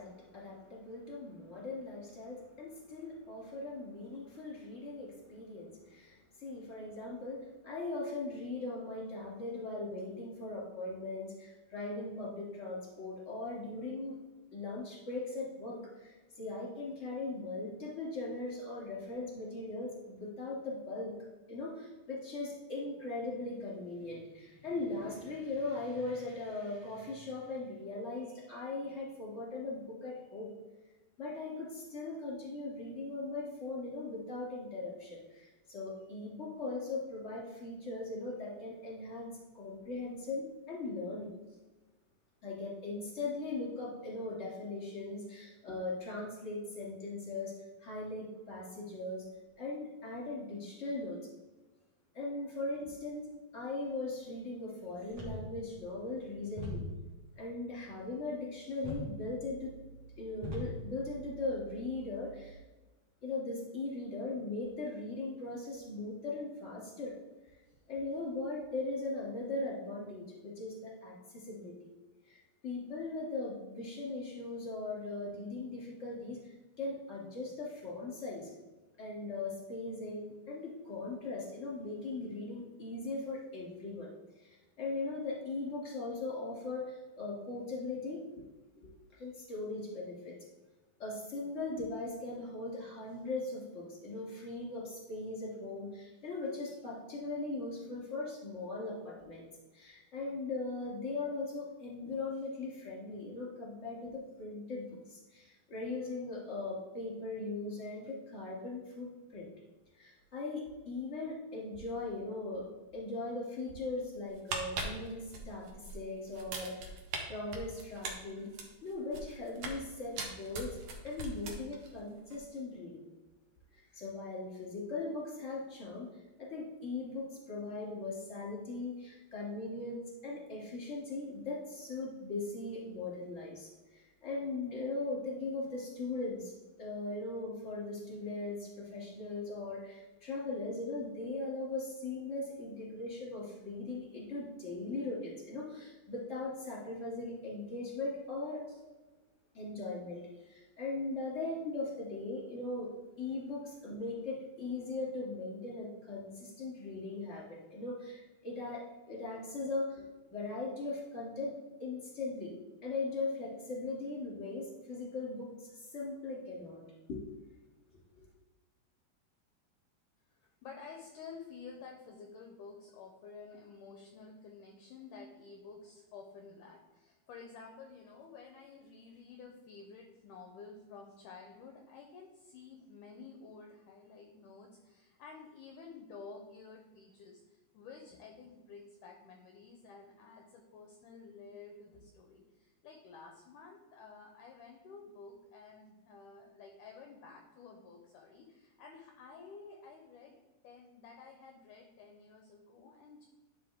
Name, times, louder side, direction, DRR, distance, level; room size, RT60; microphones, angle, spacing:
voice 1, 0.0-14.2 14.5-21.1 21.5-30.5 31.2-41.3 42.4-47.5 47.8-49.2 49.6-51.2 52.1-53.3 53.5-56.8 57.4-59.7 60.2-62.6 63.2-67.1 67.9-71.9 72.3-78.5 79.0-84.1 84.4-88.4 88.8-90.4 91.0-99.4 99.7-109.5 109.9-112.7 112.9-117.0 117.3-118.5 118.8-120.8 121.0-123.0 123.7-126.1 126.4-136.5 136.8-148.8 149.5-160.0 160.3-161.5 161.8-162.5 162.8-166.8 167.1-167.3 168.2-168.3, left 3 dB, 25° left, -4 dB, 2.2 m, -39 dB
body fall, 55.1-62.5, equal, 40° right, 2.0 m, -45 dB
sound 1, 114.3-116.0 116.3-117.2 117.5-119.8 120.2-121.9 122.2-122.4, right 3 dB, 65° right, 1.8 m, -40 dB
voice 2, 170.3-203.3, left 5 dB, 75° left, 2 dB, 2.0 m, -52 dB
11.0 x 5.1 x 3.5 m, 1.2 s
omnidirectional pair, 4.3 m